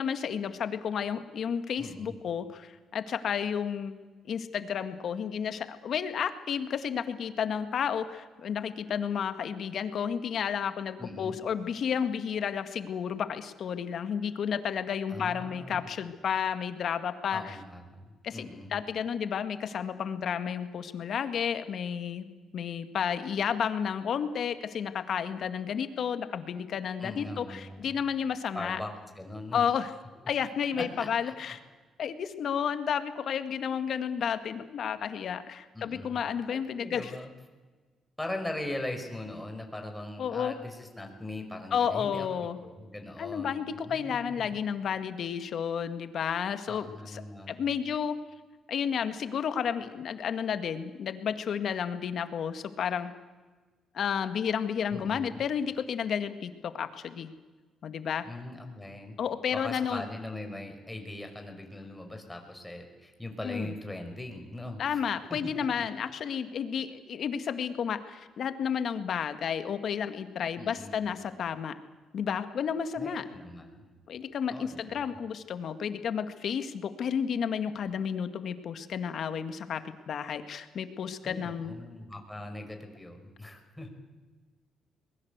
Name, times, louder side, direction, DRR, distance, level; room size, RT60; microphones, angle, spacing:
voice 1, 0.0-3.9 4.2-17.6 18.2-28.8 29.5-29.9 30.3-31.6 32.0-37.1 40.2-40.5 41.7-42.6 43.2-47.2 47.5-48.2 48.7-53.1 53.9-57.3 57.8-58.3 59.2-60.0 63.4-63.7 64.8-71.7 72.1-73.2 74.1-81.8, left 7 dB, 60° left, 10 dB, 2.0 m, -32 dB
voice 2, 1.8-2.2 11.0-11.4 15.1-15.9 17.3-18.8 27.0-28.0 28.5-29.6 30.8-31.6 35.7-36.2 36.5-37.3 38.2-44.6 46.7-47.8 54.9-55.4 58.2-59.2 59.5-65.9 70.6-71.1 73.0-73.9 74.5-75.2 77.8-77.9 81.2-83.9, left 1 dB, 10° left, 4 dB, 5.2 m, -41 dB
22.0 x 21.5 x 8.2 m, 1.3 s
cardioid pair, 90°, 0 cm